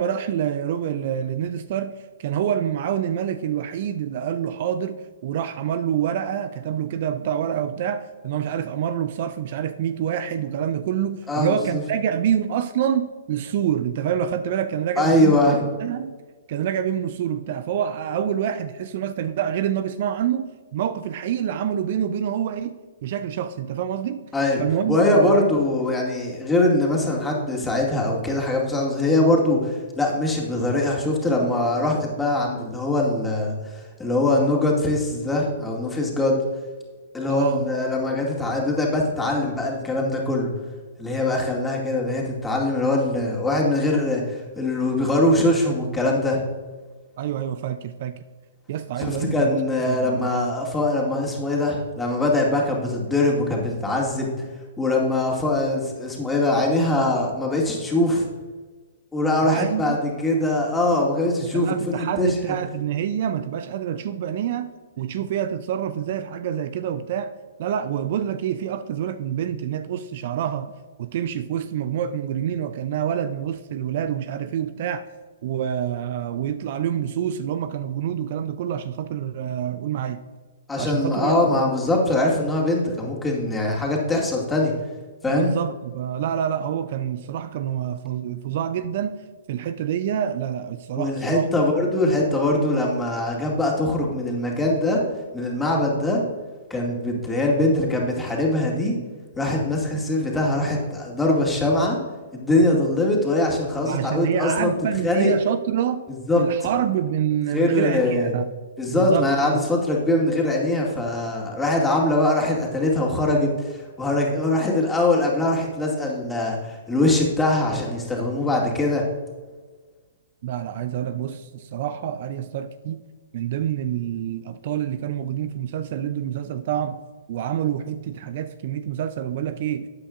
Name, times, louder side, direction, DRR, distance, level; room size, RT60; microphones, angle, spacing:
voice 1, 0.0-1.9 2.2-15.4 15.8-16.1 16.5-22.7 23.0-24.3 24.6-25.4 37.3-37.7 47.2-48.2 48.7-50.3 59.4-60.0 61.4-64.7 65.0-67.3 67.6-70.7 71.0-75.1 75.4-80.2 80.8-81.4 85.3-89.1 89.5-91.4 103.9-106.1 106.4-108.5 108.9-109.7 120.4-123.0 123.3-127.0 127.3-129.9, right 9 dB, 55° right, 12 dB, 0.5 m, -27 dB
voice 2, 11.3-11.8 15.0-15.7 24.3-24.6 24.9-36.4 37.1-40.5 41.0-46.4 49.0-54.3 54.8-58.3 59.1-62.6 80.7-84.7 85.2-85.5 91.0-95.0 95.3-96.2 96.7-98.9 99.3-102.0 102.3-104.7 105.0-105.3 106.3-106.4 107.5-108.3 108.8-119.0, left 1 dB, 10° left, -2 dB, 2.2 m, -22 dB
13.0 x 8.5 x 2.5 m, 1.4 s
hypercardioid pair, 120°, 0 cm